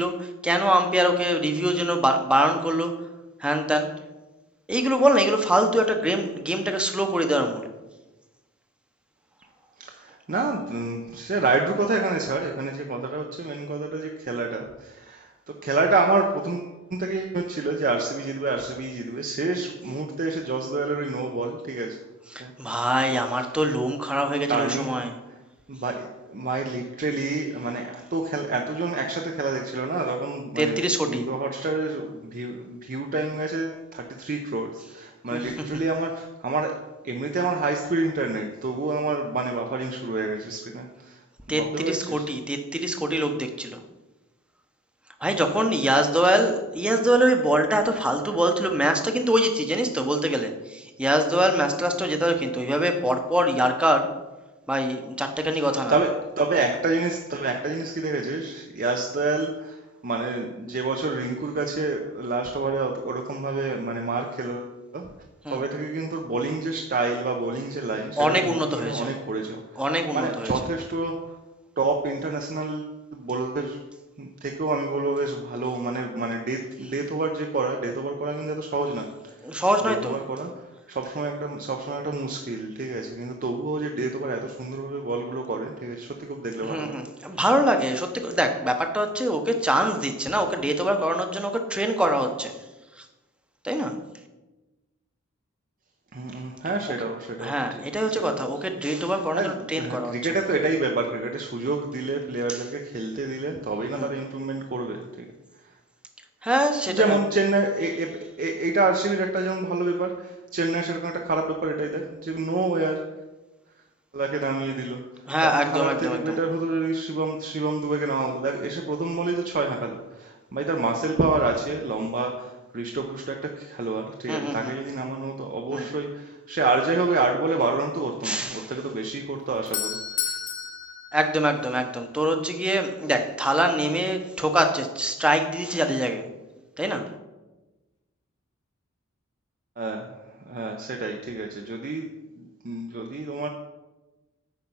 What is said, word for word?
কেন আম্পায়ার ওকে রিভিউর জন্য বারণ করলো, হ্যান ত্যান, এইগুলো বল না, এগুলো ফালতু একটা গেম গেমটাকে স্লো করে দেওয়ার মনে। না সে রাইডের কথা এখানে ছাড়, এখানে যে কথাটা হচ্ছে মেন কথাটা যে খেলাটা, তো খেলাটা আমার প্রথম থেকে ছিল যে আরসিবি জিতবে আরসিবি জিতবে, শেষ মুহূর্তে এসে জস দোয়েলের ওই নো বল, ঠিক আছে ভাই আমার তো লোম খারাপ হয়ে গেছিল ওই সময় ভাই, ভাই লিটারেলি মানে এত খেলা, এতজন একসাথে খেলা দেখছিল না তখন, তেত্রিশ কোটি হটস্টারের ভিউ টাইম গেছে থার্টি থ্রি ক্রোর্স, মানে লিটারালি আমার আমার এমনিতে আমার হাই স্পিড ইন্টারনেট, তবুও আমার মানে বাফারিং শুরু হয়ে গেছে স্ক্রিনে। তেত্রিশ কোটি তেত্রিশ কোটি লোক দেখছিল ভাই। যখন ইয়াস দোয়াল ইয়াস দোয়াল ওই বলটা এত ফালতু বল ছিল, ম্যাচটা কিন্তু ওই জিতছি জানিস তো, বলতে গেলে ইয়াস দোয়াল ম্যাচ টাচটাও জেতাও, কিন্তু ওইভাবে পরপর ইয়ার্কার ভাই চারটেখানি কথা না। তবে তবে একটা জিনিস তবে একটা জিনিস কি দেখেছিস, ইয়াস দোয়াল মানে যে বছর রিঙ্কুর কাছে লাস্ট ওভারে ওরকম ভাবে মানে মার খেলো, তবে থেকে কিন্তু বোলিং যে স্টাইল বা বোলিং যে লাইন অনেক উন্নত হয়েছে, অনেক করেছে, অনেক উন্নত হয়েছে, যথেষ্ট টপ ইন্টারন্যাশনাল বোলারদের থেকেও আমি বলবো বেশ ভালো, মানে মানে ডেথ ডেথ ওভার যে করা, ডেথ ওভার করা কিন্তু এত সহজ না, সহজ নয় তো করা, সবসময় একটা সবসময় একটা মুশকিল, ঠিক আছে, কিন্তু তবুও যে ডেথ ওভার এত সুন্দরভাবে বলগুলো করে, ঠিক আছে, সত্যি খুব দেখলে ভালো লাগে সত্যি। দেখ ব্যাপারটা হচ্ছে ওকে চান্স দিচ্ছে না, ওকে ডেথ ওভার করানোর জন্য ওকে ট্রেন করা হচ্ছে, তাই না? হ্যাঁ সেটাও সেটা হ্যাঁ এটাই হচ্ছে কথা, ওকে ডেথ ওভার করানোর জন্য ট্রেন করা হচ্ছে। ক্রিকেটে তো এটাই ব্যাপার, ক্রিকেটে সুযোগ দিলে প্লেয়ারদেরকে খেলতে দিলে তবেই না তারা ইমপ্রুভমেন্ট করবে, ঠিক আছে। হ্যাঁ সেটা যেমন চেন্নাই, এইটা আরসিবির একটা যেমন ভালো ব্যাপার, চেন্নাই সেরকম একটা খারাপ ব্যাপার এটাই দেখ যে নো ওয়ার তাকে নামিয়ে দিল। হ্যাঁ একদম একদম বেটার হতো যদি শিবম শিবম দুবেকে নামাও, দেখ এসে প্রথম বলেই তো ছয় হাঁকালো, ভাই তার মাসেল পাওয়ার আছে, লম্বা হৃষ্টপুষ্ট একটা খেলোয়াড়, ঠিক আছে, তাকে যদি নামানো হতো অবশ্যই সে আর যাই হবে আট বলে বারো রান তো করতো না, ওর থেকে তো বেশি করতো আশা করি। একদম একদম একদম তোর হচ্ছে গিয়ে দেখ থালা নেমে ঠোকাচ্ছে, স্ট্রাইক দিয়ে দিচ্ছে যাদের জায়গায়, তাই না? হ্যাঁ হ্যাঁ সেটাই, ঠিক আছে, যদি যদি তোমার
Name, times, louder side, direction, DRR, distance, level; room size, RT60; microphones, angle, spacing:
voice 1, 0.0-3.0 3.4-4.0 4.7-7.7 22.3-25.1 30.6-31.3 35.3-35.7 41.5-43.8 45.2-54.2 54.7-55.9 65.4-65.6 68.2-69.1 69.8-70.5 79.4-80.2 86.6-92.5 93.0-93.1 93.6-94.0 97.4-100.1 102.5-102.6 103.9-104.1 106.4-107.2 115.3-116.4 124.3-124.7 125.7-125.9 128.2-128.7 131.1-136.3 136.8-137.1, equal, 5° right, 5 dB, 0.8 m, -24 dB
voice 2, 9.8-22.0 22.4-22.5 23.1-23.2 24.5-24.9 25.7-30.8 31.1-36.7 37.0-41.2 41.5-42.2 55.9-56.1 56.4-65.1 65.5-69.8 70.1-71.1 71.8-73.8 74.2-79.3 79.9-87.1 96.1-97.8 98.3-98.4 98.8-98.9 99.3-105.2 106.9-113.0 114.1-115.0 115.4-130.0 139.8-140.2 140.5-142.1 142.4-143.5, right 3 dB, 45° right, 4 dB, 0.6 m, -28 dB
Doorbell, 129.3-132.1, left 9 dB, 75° left, 1.5 m, -32 dB
8.9 x 5.2 x 5.5 m, 1.1 s
head